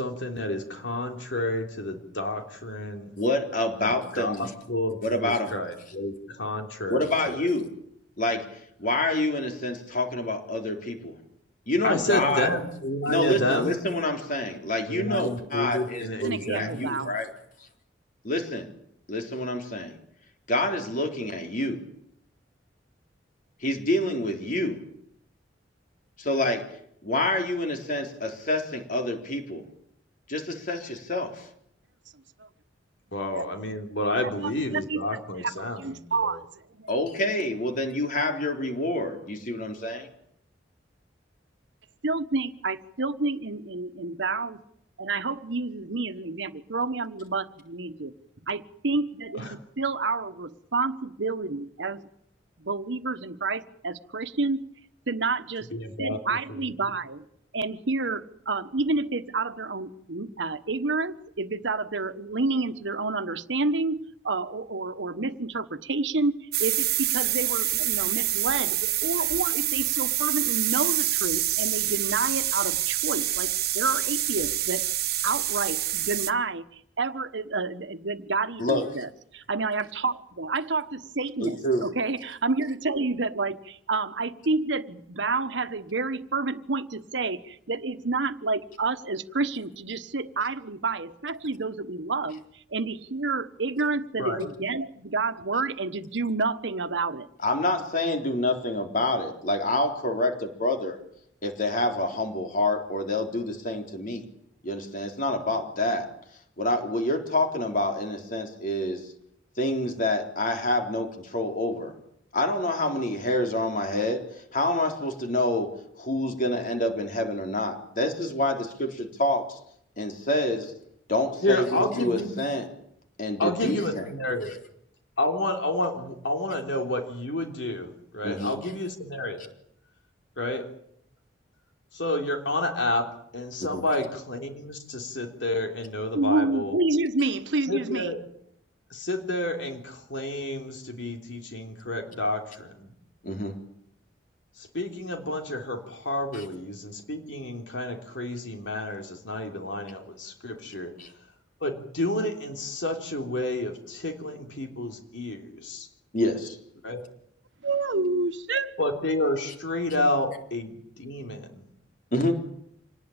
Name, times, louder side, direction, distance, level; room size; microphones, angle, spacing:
voice 1, 0.0-3.1 3.8-4.3 4.7-7.1 11.8-13.8 14.9-17.0 33.1-36.4 49.3-49.5 55.7-56.2 94.2-94.4 121.4-122.4 123.4-124.6 125.2-127.9 128.1-129.5 130.4-130.6 131.9-133.1 133.3-136.7 137.7-138.2 138.9-142.9 144.7-150.9 151.6-155.9 156.8-157.0 158.8-161.5, left 1 dB, 80° left, 3.3 m, -30 dB
voice 2, 3.2-4.5 5.0-5.5 6.9-7.7 8.2-8.4 8.8-11.2 11.7-12.5 13.1-17.3 18.2-18.7 19.1-19.9 20.5-21.8 23.6-24.8 26.2-26.6 27.0-29.6 30.3-31.5 36.9-40.1 78.6-78.9 81.4-81.9 97.4-101.0 101.4-104.2 104.6-106.1 106.6-109.1 109.6-111.9 112.3-114.3 114.5-115.7 116.0-119.6 120.0-120.7 121.1-122.7 123.2-124.1 128.2-128.5 133.7-133.8 143.2-143.6 146.3-146.4 151.0-151.1 156.1-156.6 162.1-162.3, left 1 dB, 50° left, 3.9 m, -27 dB
voice 3, 16.2-17.2 32.4-32.5 33.4-33.5 34.2-36.4 36.7-36.9 42.0-44.6 45.0-48.1 48.4-52.0 52.6-54.6 55.1-55.7 56.0-57.2 57.5-74.8 75.2-97.3 136.1-138.2 157.6-158.7, right 3 dB, 85° right, 1.3 m, -29 dB
sound 1, 66.5-76.3, right 14 dB, 60° right, 1.3 m, -26 dB
26.5 x 19.5 x 8.9 m
head